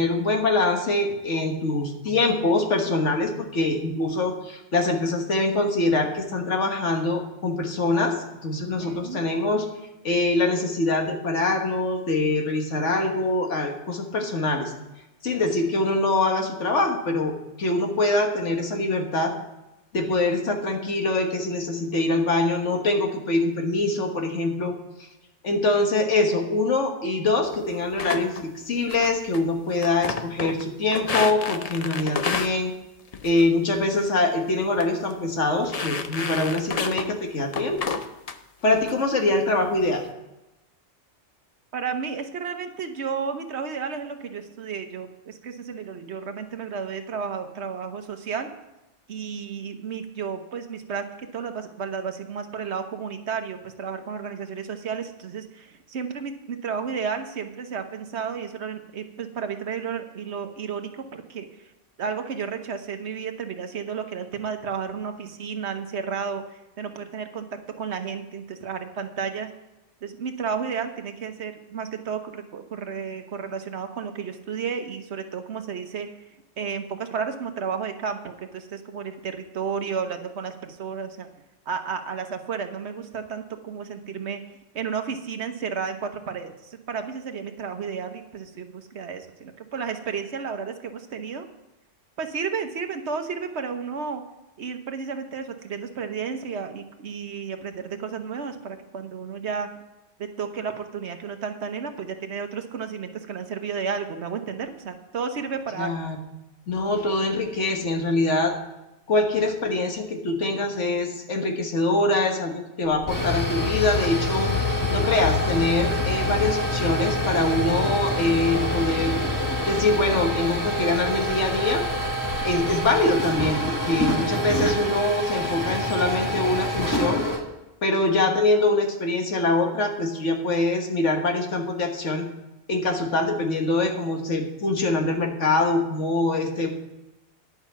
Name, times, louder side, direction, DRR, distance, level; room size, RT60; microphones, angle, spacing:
voice 1, 0.0-8.2 8.4-9.7 10.0-14.7 15.2-19.3 19.9-24.7 25.4-32.7 33.2-37.8 38.6-40.0 105.8-106.2 106.7-108.5 109.1-114.6 114.9-119.2 119.7-121.8 122.4-127.2 127.8-132.2 132.7-136.7, left 2 dB, 90° left, 3 dB, 1.7 m, -24 dB
voice 2, 8.7-9.3 41.7-48.5 49.1-61.5 62.0-69.5 70.0-76.1 76.6-81.3 81.7-84.4 84.7-91.5 92.2-94.2 94.6-99.7 100.2-105.9, right 6 dB, 70° right, 7 dB, 1.2 m, -32 dB
sound 1, 28.0-28.4 28.9-29.4 29.7-30.6 30.9-32.5 33.1-33.5 33.8-34.1 34.6-34.8 35.1-35.2 35.6-37.1 37.5-38.4 38.8-38.9 39.3-39.8, left 5 dB, 40° left, 0.6 m, -30 dB
sound 2, 112.9-127.4, left 1 dB, 15° left, 1.5 m, -26 dB
11.0 x 5.7 x 7.2 m, 0.95 s
omnidirectional pair, 1.2 m